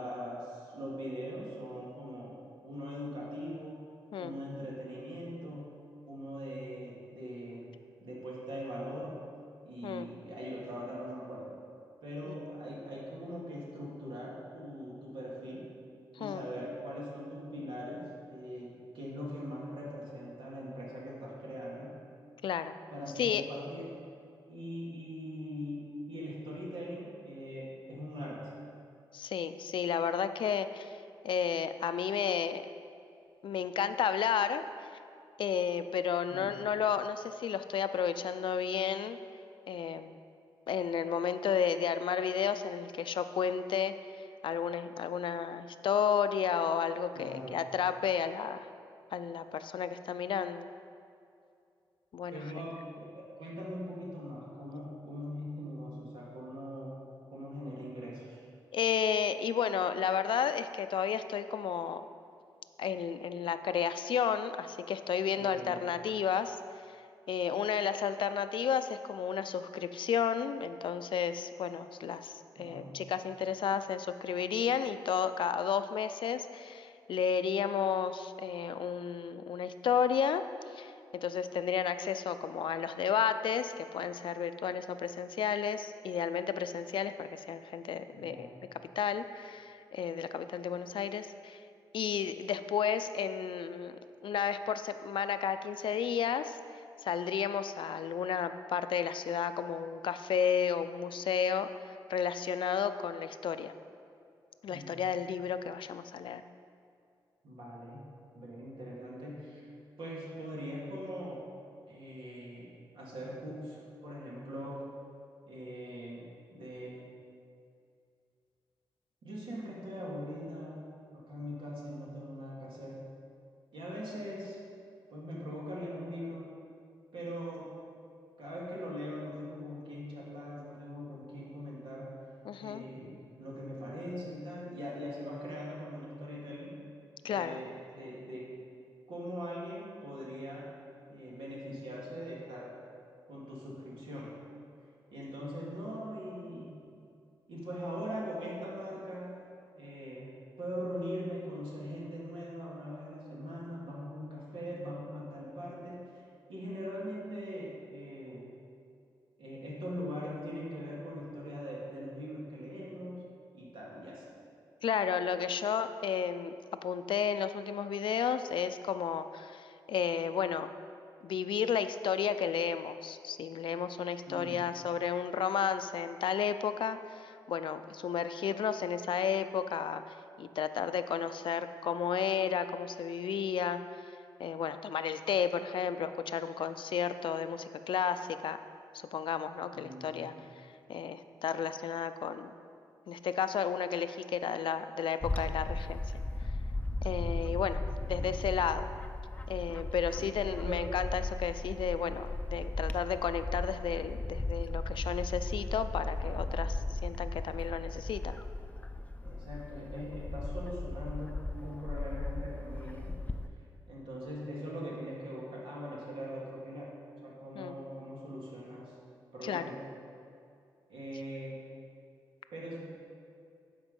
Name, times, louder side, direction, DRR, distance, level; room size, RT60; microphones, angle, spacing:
voice 1, 0.0-2.4 2.6-3.9 4.2-5.7 6.1-7.7 8.0-9.2 9.6-11.6 12.0-15.7 16.2-21.9 22.9-23.9 24.5-28.5 36.3-36.5 47.1-47.6 52.3-52.8 53.1-57.0 57.3-58.4 65.3-65.8 72.6-73.0 88.1-88.5 104.7-104.9 107.4-108.1 108.3-109.7 110.0-111.4 111.9-114.9 115.5-117.1 119.2-120.9 121.1-123.0 123.7-124.6 125.1-126.5 127.1-127.7 128.4-132.1 132.6-136.8 137.2-138.5 139.1-140.7 141.1-142.7 143.3-144.3 145.1-146.9 147.5-149.4 149.8-150.3 150.6-156.2 156.5-158.5 159.4-163.3 163.5-164.3 174.3-174.6 189.7-190.4 197.9-198.3 200.2-200.9 209.2-213.2 213.5-213.6 213.9-216.9 217.2-219.0 219.3-219.8 220.9-221.6 222.5-222.8, equal, 90° right, -4 dB, 2.5 m, -41 dB
voice 2, 22.4-22.7 23.2-23.4 29.1-31.0 31.2-32.7 33.4-34.9 35.4-39.2 39.7-40.2 40.7-48.7 49.1-50.7 52.1-52.4 58.7-62.0 62.8-66.6 66.9-67.0 67.3-80.4 80.7-88.5 89.0-91.6 91.9-94.0 94.2-96.6 97.0-103.7 104.6-106.4 132.5-132.8 137.2-137.6 164.8-166.5 166.8-170.7 171.2-188.6 188.9-190.3 190.9-192.5 193.1-196.0 197.0-197.8 198.1-198.9 199.5-208.3 217.6-217.8 219.4-219.7, left 8 dB, 80° left, 11 dB, 0.4 m, -32 dB
Bird / Wind, 195.2-213.5, left 2 dB, 20° left, 0.4 m, -36 dB
12.0 x 5.2 x 5.3 m, 2.4 s
wide cardioid pair, 100°, 8 cm